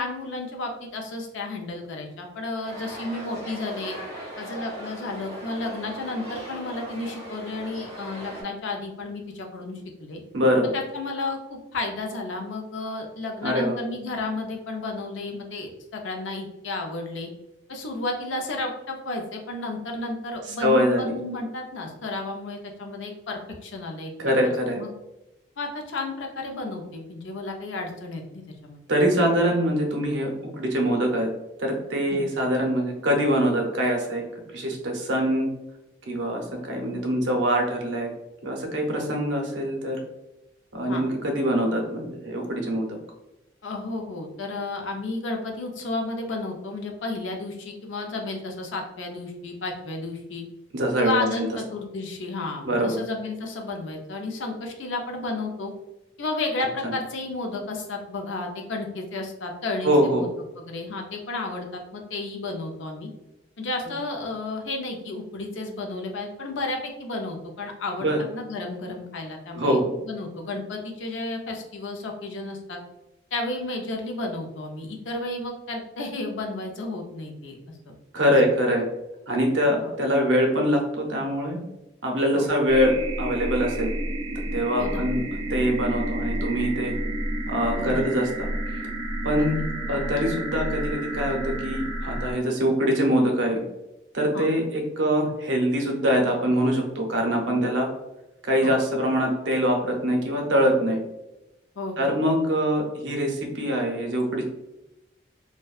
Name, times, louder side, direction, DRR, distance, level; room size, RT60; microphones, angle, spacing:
voice 1, 0.0-4.0 4.4-10.2 10.7-17.3 17.7-24.1 24.8-24.9 25.6-28.8 32.1-32.2 40.9-41.0 43.6-50.4 51.0-55.7 56.2-60.3 60.6-63.1 63.6-72.8 73.3-77.6 77.9-78.0 78.4-78.6 82.3-82.5 84.8-85.0 87.8-88.1 89.4-89.5 94.3-94.5 98.6-98.7 101.8-102.1, left 2 dB, 90° left, 2 dB, 0.5 m, -32 dB
sound 1, 2.6-8.4, right 1 dB, 20° left, 0.9 m, -38 dB
voice 2, 10.3-10.7 13.4-13.8 20.6-21.1 24.2-24.8 28.9-31.3 31.6-34.2 34.5-35.5 36.1-38.1 38.4-40.0 40.7-43.0 50.7-51.3 52.6-53.0 56.8-56.9 59.8-60.3 68.0-68.2 69.5-69.9 78.1-78.9 79.3-81.6 82.0-82.9 83.2-83.9 84.5-85.2 85.5-86.9 87.5-88.5 89.2-89.6 89.9-93.6 94.1-97.9 98.4-101.0 102.0-104.4, equal, 85° right, 1 dB, 0.6 m, -23 dB
sound 2, 82.7-92.3, right 1 dB, 20° right, 0.4 m, -30 dB
2.6 x 2.1 x 2.3 m, 0.95 s
head